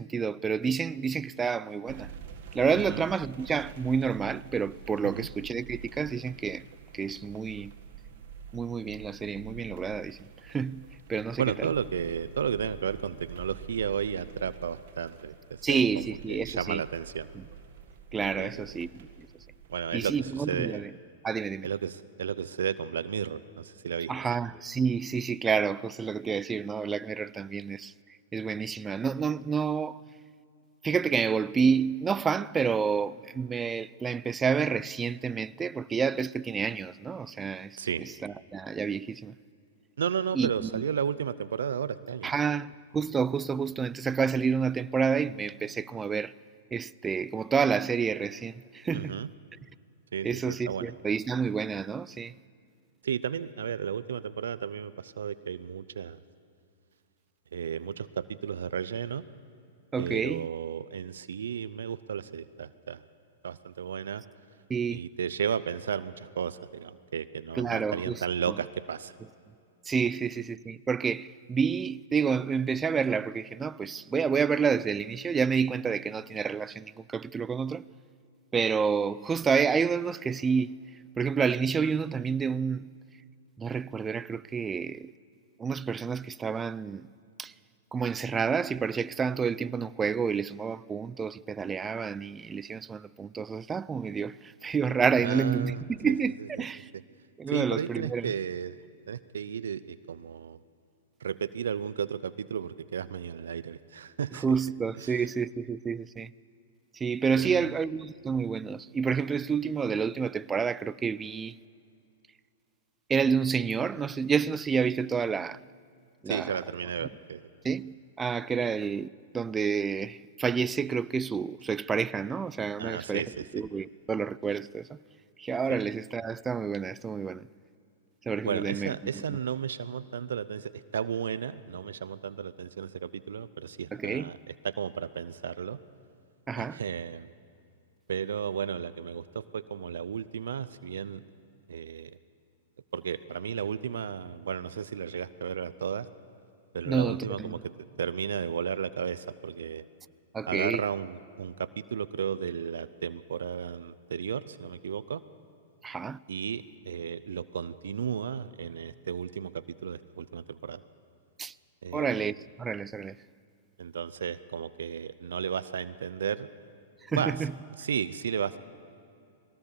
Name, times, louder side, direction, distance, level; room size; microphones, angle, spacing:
voice 1, 0.0-2.1 2.5-6.6 6.9-7.7 8.5-10.2 10.4-11.4 15.6-16.8 17.4-17.5 18.1-19.1 19.9-20.9 21.2-21.7 24.1-27.9 28.3-30.0 30.8-39.4 40.3-40.8 42.2-46.3 46.7-49.2 50.2-52.3 59.9-60.5 64.7-65.0 67.6-68.2 68.5-68.6 69.9-77.9 78.5-80.8 81.2-82.9 83.6-85.1 85.6-87.1 87.4-87.5 87.9-96.9 97.4-98.3 104.3-106.3 106.9-111.6 113.1-115.6 116.2-116.5 117.6-123.2 123.5-125.0 125.4-127.5 128.3-129.0 129.3-129.4 133.9-134.3 136.5-136.8 146.9-147.5 150.3-150.8 155.8-156.2 161.4-161.5 161.9-163.2 167.1-167.5, right 6 dB, 15° right, 0.4 m, -29 dB
sound 1, 1.9-20.1, right 6 dB, 65° right, 1.8 m, -47 dB
voice 2, 11.4-17.3 18.4-18.8 19.7-20.8 21.6-24.1 37.8-38.0 40.0-42.3 48.9-49.3 50.1-50.9 53.0-56.2 57.5-59.2 60.0-63.0 63.4-64.2 64.9-69.1 95.2-96.1 96.9-97.0 97.5-98.8 99.1-100.6 101.2-104.5 105.0-105.3 107.4-107.7 116.3-117.4 122.8-123.5 125.7-125.8 128.4-135.8 136.6-137.3 138.1-141.2 141.7-142.1 142.9-146.1 146.7-147.7 148.0-149.9 150.5-155.2 156.3-160.8 161.8-162.3 163.8-166.5 167.1-167.5 167.8-168.6, right 8 dB, 80° right, 0.6 m, -33 dB
21.0 x 18.0 x 7.0 m
hypercardioid pair, 120°, 0 cm